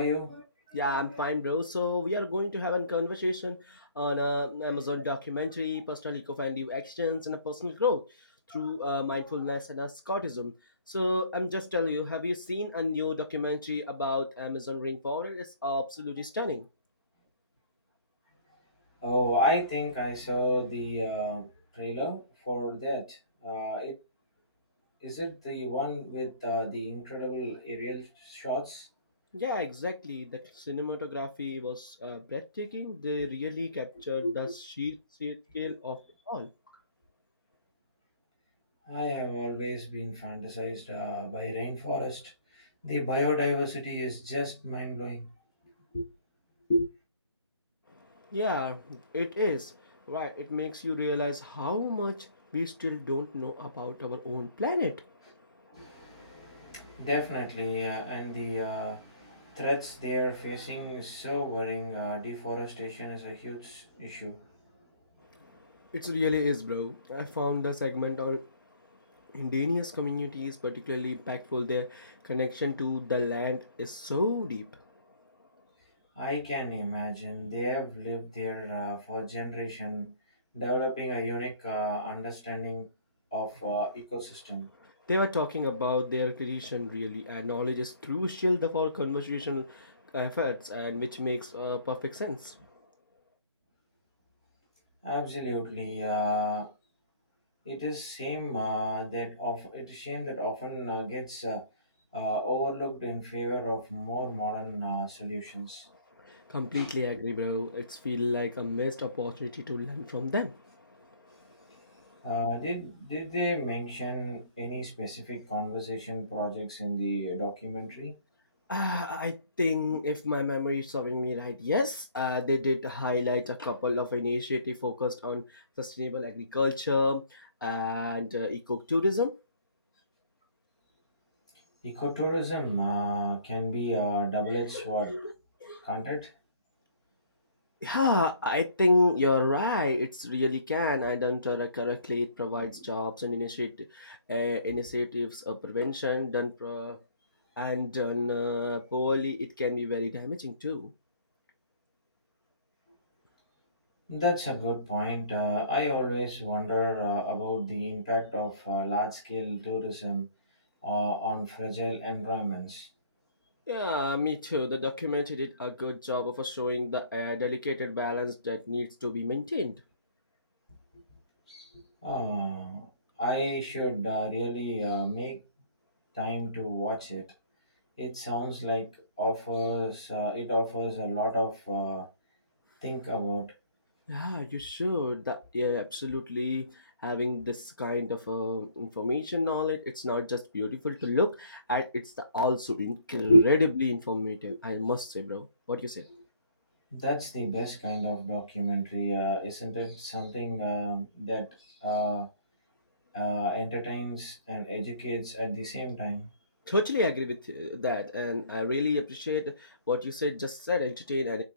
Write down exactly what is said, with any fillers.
You? Yeah, I'm fine, bro. So we are going to have a conversation on uh, Amazon documentary, personal eco-friendly actions, and a personal growth through uh, mindfulness and a Scottism. So I'm just telling you, have you seen a new documentary about Amazon rainforest? It's absolutely stunning. Oh, I think I saw the uh, trailer for that. Uh, it is it the one with uh, the incredible aerial shots? Yeah, exactly. The cinematography was uh, breathtaking. They really captured the sheer scale of it all. I have always been fantasized uh, by rainforest. The biodiversity is just mind blowing. Yeah, it is. Right, it makes you realize how much we still don't know about our own planet. Definitely, uh, and the uh, threats they are facing is so worrying. Uh, deforestation is a huge issue. It really is, bro. I found the segment on indigenous communities particularly impactful. Their connection to the land is so deep. I can imagine they have lived there uh, for generation, developing a unique uh, understanding of uh, ecosystem. They were talking about their creation really, and knowledge is crucial for conservation efforts, and which makes uh, perfect sense. Absolutely, uh, it is same uh, that of it is shame that often uh, gets uh, uh, overlooked in favor of more modern uh, solutions. Completely agree, bro. It's feel like a missed opportunity to learn from them. Uh, did did they mention any specific conversation projects in the documentary? Uh, I think if my memory is serving me right, yes, uh, they did highlight a couple of initiatives focused on sustainable agriculture and uh, ecotourism. Ecotourism uh, can be a double-edged sword, can't it? Yeah, I think you're right. It's really can. I done uh, correctly. It provides jobs and initiate uh, initiatives of prevention done pro- and done uh, poorly. It can be very damaging too. That's a good point. Uh, I always wonder uh, about the impact of uh, large-scale tourism uh, on fragile environments. Yeah, me too. The documentary did a good job of showing the uh, delicate balance that needs to be maintained. Uh, I should uh, really uh, make time to watch it. It sounds like offers uh, it offers a lot of uh, think about. Yeah, you should. That yeah, absolutely. Having this kind of uh, information knowledge, it's not just beautiful to look at. It's the also incredibly informative. I must say, bro. What you say? That's the best kind of documentary, uh, isn't it? Something uh, that uh, uh, entertains and educates at the same time. Totally agree with uh, that, and I really appreciate what you said. Just said, entertain and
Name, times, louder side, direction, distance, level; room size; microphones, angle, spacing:
voice 1, 0.0-1.0 4.9-5.0 8.5-8.7 9.1-9.2 19.0-21.5 21.7-23.9 25.0-28.9 34.2-34.5 35.7-35.8 38.9-45.3 45.9-46.0 46.7-46.9 55.7-64.4 76.2-80.1 80.5-82.9 83.3-84.7 95.0-96.7 97.6-101.6 102.1-105.9 106.7-106.9 112.2-118.1 127.6-127.8 131.8-135.2 135.8-136.3 142.5-142.7 154.1-160.3 160.8-162.9 171.5-171.7 172.0-172.9 173.2-175.4 176.1-177.2 178.0-178.9 179.2-182.1 182.8-183.5 193.3-193.4 196.9-202.3 203.1-206.3, equal, 10° left, 0.7 m, -31 dB
voice 2, 0.7-8.0 8.5-10.5 10.9-16.7 29.3-34.9 35.2-36.0 36.3-36.5 48.3-52.3 52.5-55.0 65.4-65.5 65.9-68.5 69.3-74.6 84.8-92.6 106.2-110.6 118.7-129.4 134.5-135.3 135.6-135.8 137.8-147.0 147.6-150.9 163.7-169.7 184.1-196.0 206.7-211.4, left 3 dB, 45° left, 0.4 m, -30 dB
3.6 x 2.9 x 2.5 m
figure-of-eight pair, 170°, 15 cm